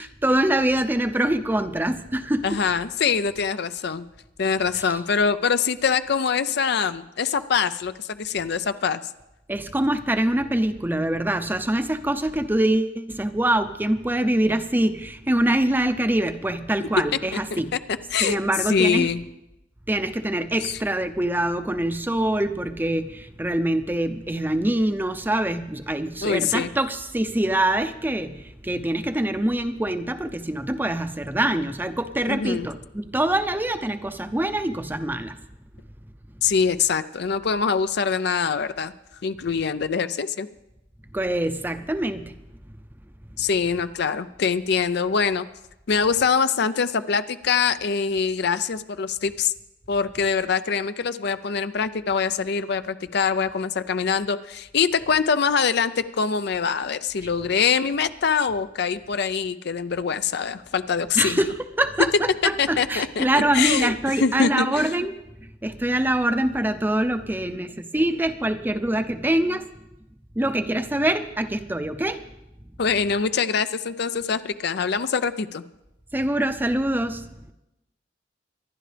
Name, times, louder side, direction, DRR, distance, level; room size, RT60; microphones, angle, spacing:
voice 1, 0.0-2.5 4.7-4.8 9.5-17.7 18.2-19.1 19.9-35.4 41.1-42.3 61.2-65.1 65.4-69.7 70.4-72.2 76.1-77.2, right 1 dB, 10° right, 9 dB, 0.6 m, -24 dB
voice 2, 2.4-4.0 4.4-9.0 17.5-17.6 18.1-18.4 18.7-19.2 20.6-20.8 26.2-26.7 32.3-32.7 36.4-38.9 39.2-40.5 43.4-45.4 45.9-49.5 49.9-61.4 62.6-63.3 63.5-63.9 64.2-64.9 72.8-75.6, left 6 dB, 60° left, 12 dB, 0.5 m, -24 dB
25.0 x 11.0 x 3.4 m, 0.92 s
head